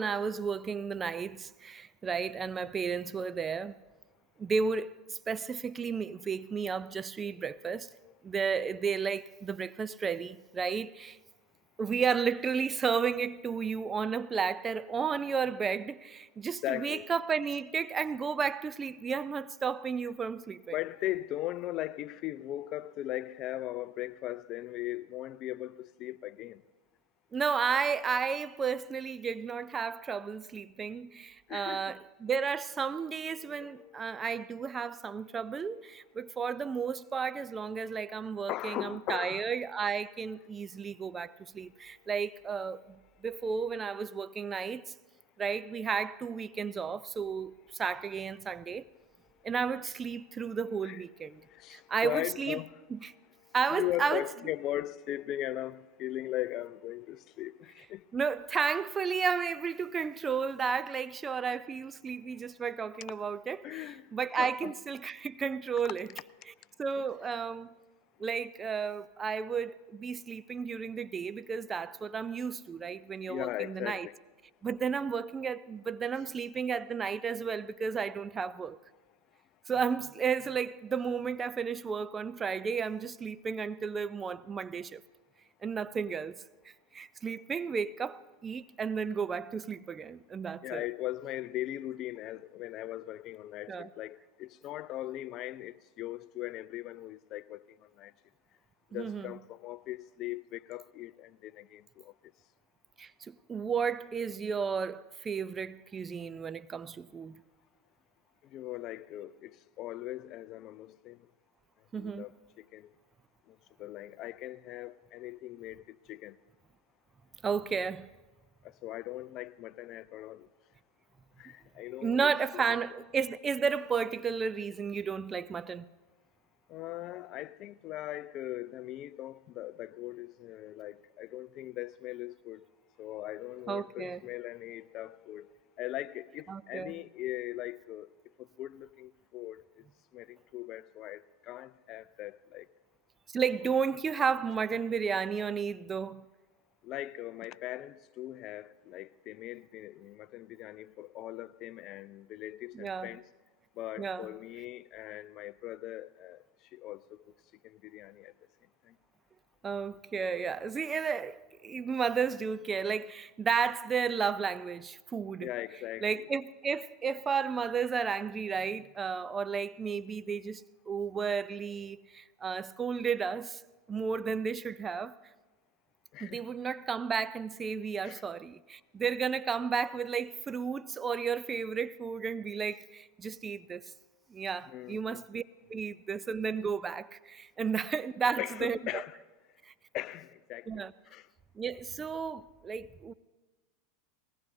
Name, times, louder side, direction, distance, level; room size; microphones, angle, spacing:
voice 1, 0.0-3.7 4.4-7.9 8.2-11.2 11.8-20.7 27.3-44.9 45.4-48.8 49.4-51.4 51.7-52.6 52.9-53.1 53.5-54.3 58.1-63.8 64.1-66.1 66.8-67.7 68.2-74.1 74.6-78.8 79.7-85.0 85.6-86.4 86.9-90.8 93.7-93.9 98.9-99.3 103.0-107.4 111.9-112.2 117.4-118.1 122.0-125.9 133.7-134.2 136.5-137.0 143.3-146.2 152.7-153.1 154.0-154.3 159.6-165.5 166.0-173.6 173.9-175.2 176.2-183.9 184.3-185.4 185.7-189.0 189.6-189.7 190.7-190.9 191.6-193.1, right 6 dB, 25° right, 0.4 m, -33 dB
voice 2, 16.6-17.1 20.7-26.6 31.5-31.9 32.9-33.1 33.3-34.6 35.3-35.4 38.5-39.4 40.7-40.8 50.3-50.6 50.8-51.0 51.3-52.8 53.4-58.0 63.6-64.7 67.0-67.1 73.3-74.1 76.2-76.3 87.2-87.3 90.6-98.1 98.9-102.1 108.4-111.3 112.0-112.9 113.5-116.4 118.6-120.5 121.4-122.7 126.7-132.7 133.0-138.1 138.4-139.8 140.1-142.7 146.8-153.3 153.8-156.4 156.7-157.2 157.6-158.3 158.8-159.0 164.2-164.3 165.4-166.3 176.1-176.4 178.0-178.2 184.7-185.4 188.4-189.2 189.9-191.3, left 15 dB, 45° left, 0.4 m, -39 dB
20.5 x 18.0 x 2.7 m
hypercardioid pair, 105°, 0 cm